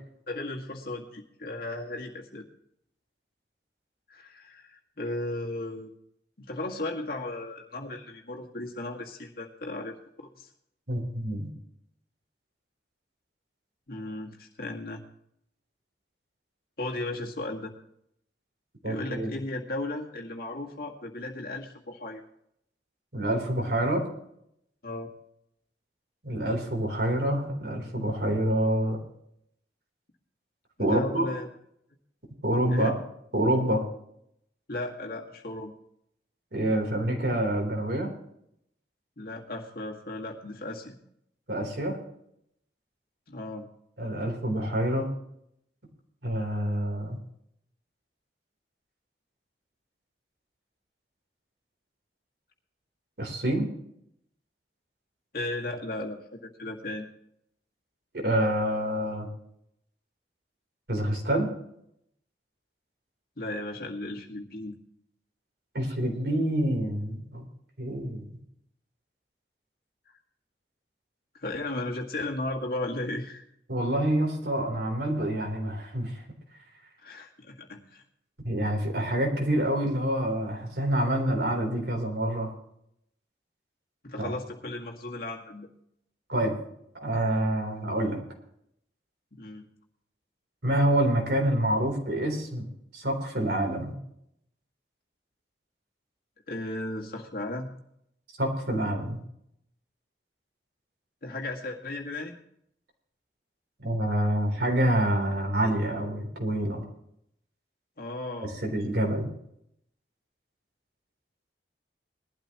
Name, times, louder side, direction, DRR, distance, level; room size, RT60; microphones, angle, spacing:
voice 1, 0.3-2.4 4.1-5.9 6.4-10.5 13.9-15.0 16.8-17.7 18.8-22.2 24.8-25.1 30.8-31.5 32.7-33.0 34.7-35.7 39.2-41.0 43.3-43.7 55.3-57.1 63.4-64.8 71.3-73.4 77.0-78.0 84.0-85.7 89.3-89.7 96.5-97.7 101.2-102.3 108.0-108.5, left 2 dB, 55° left, -1 dB, 2.0 m, -35 dB
voice 2, 10.9-11.5 18.8-19.3 23.1-24.1 26.2-29.0 30.8-31.3 32.4-33.0 33.3-33.8 36.5-38.1 41.5-42.0 44.0-45.1 46.2-47.2 53.2-53.7 58.1-59.3 60.9-61.5 65.7-67.4 67.8-68.2 73.7-76.2 78.4-82.5 84.2-84.3 86.3-86.6 86.9-88.2 90.6-92.7 92.9-93.9 98.4-99.2 103.8-106.8 108.6-109.3, right 1 dB, 70° right, 2 dB, 3.6 m, -27 dB
20.5 x 12.5 x 3.0 m, 0.74 s
head